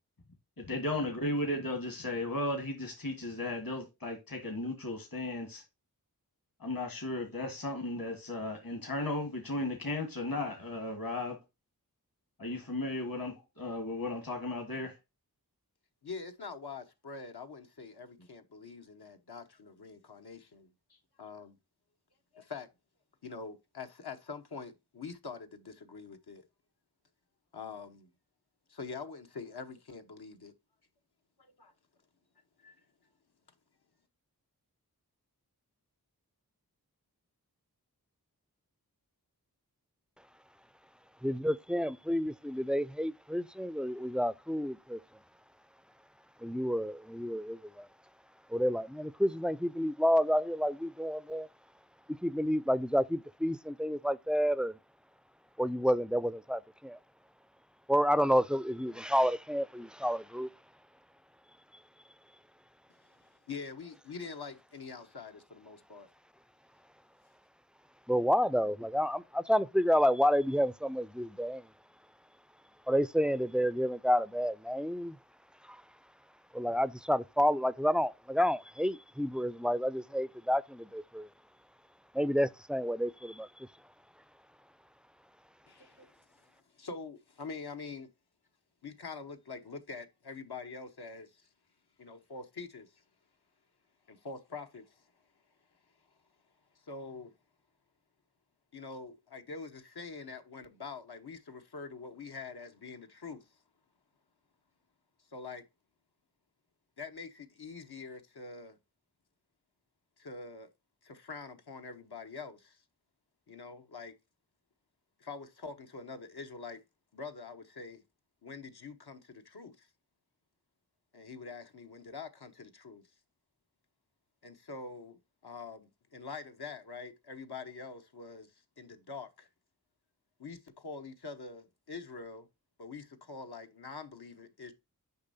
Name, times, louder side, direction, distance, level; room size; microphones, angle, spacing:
voice 1, 0.6-5.6 6.6-11.4 12.4-14.9, left 2 dB, 60° left, 1.6 m, -35 dB
voice 2, 16.0-20.7 21.2-21.6 22.3-22.7 23.2-26.4 27.5-28.1 28.7-30.5 31.6-31.7 32.6-32.7 63.5-66.1 85.7-86.1 86.8-88.1 88.8-91.3 92.0-92.9 94.1-94.8 96.9-97.3 98.7-103.4 105.3-105.6 107.0-108.8 110.2-110.7 111.0-112.7 113.5-114.1 115.2-116.8 117.1-118.0 118.4-119.7 121.1-123.0 124.4-125.2 125.4-128.5 128.8-129.5 130.4-132.5 132.8-134.7, left 4 dB, 80° left, 1.0 m, -45 dB
voice 3, 41.2-45.0 46.4-47.9 48.5-51.5 52.2-54.7 55.6-57.0 57.9-60.5 68.1-71.6 72.9-75.2 76.5-81.3 82.1-83.5, equal, 5° right, 0.3 m, -29 dB
6.7 x 5.4 x 2.6 m
wide cardioid pair, 40°, 38 cm